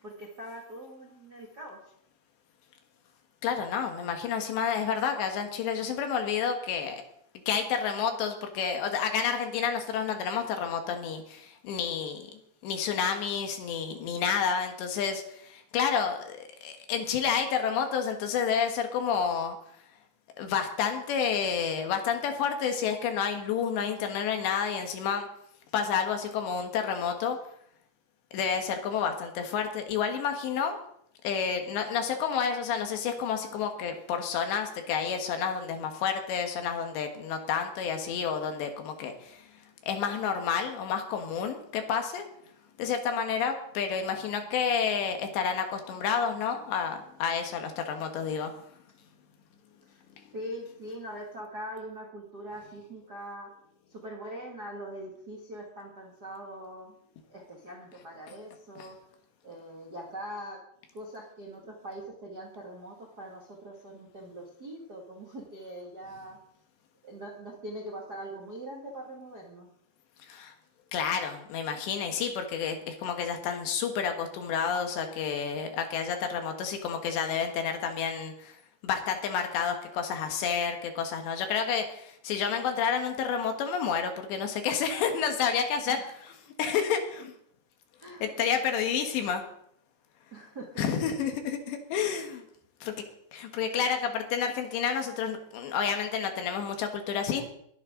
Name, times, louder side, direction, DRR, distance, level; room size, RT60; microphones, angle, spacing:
voice 1, 0.0-1.8 49.9-50.0 50.3-53.5 53.9-56.9 57.3-58.9 59.4-60.6 60.9-66.4 67.0-69.7 85.9-86.2 88.0-88.4 90.3-90.8 92.8-92.9, right 1 dB, 50° right, -2 dB, 1.1 m, -42 dB
voice 2, 3.4-7.0 7.5-19.6 20.4-25.3 25.7-27.4 28.3-30.8 31.2-39.5 39.8-42.3 42.8-48.5 58.8-58.9 70.3-70.5 70.9-78.6 78.8-86.3 86.6-87.4 88.2-89.4 90.8-92.4 92.8-92.9 93.3-97.4, left 7 dB, 70° left, 5 dB, 3.4 m, -30 dB
21.5 x 11.0 x 3.8 m, 0.70 s
omnidirectional pair, 5.6 m